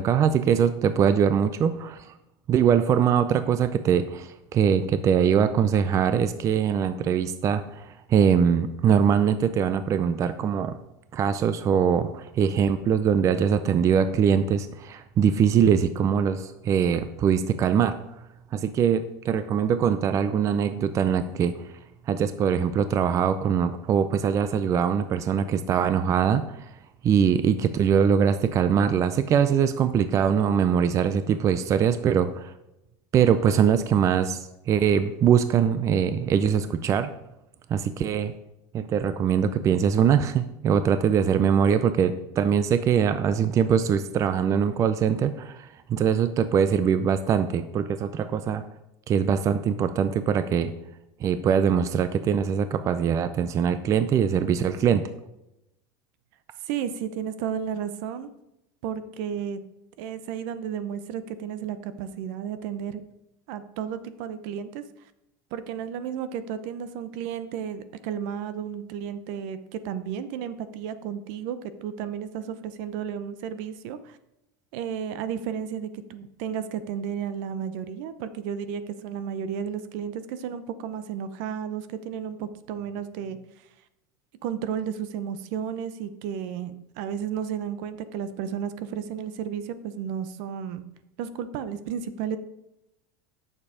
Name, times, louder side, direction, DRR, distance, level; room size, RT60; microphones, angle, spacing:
voice 1, 0.0-2.1 2.5-10.8 11.1-18.0 18.5-21.5 22.1-26.7 27.0-32.5 33.1-34.4 34.7-37.1 37.7-38.3 38.7-48.6 49.1-50.7 51.2-55.0, right 7 dB, 30° right, 11 dB, 0.5 m, -22 dB
voice 2, 56.7-58.3 58.8-59.6 60.0-63.0 63.5-64.8 65.5-74.2 74.7-83.4 84.4-90.8 91.2-92.4, right 8 dB, 65° right, 12 dB, 0.8 m, -33 dB
8.5 x 6.7 x 5.0 m, 0.87 s
supercardioid pair, 130°, 10 cm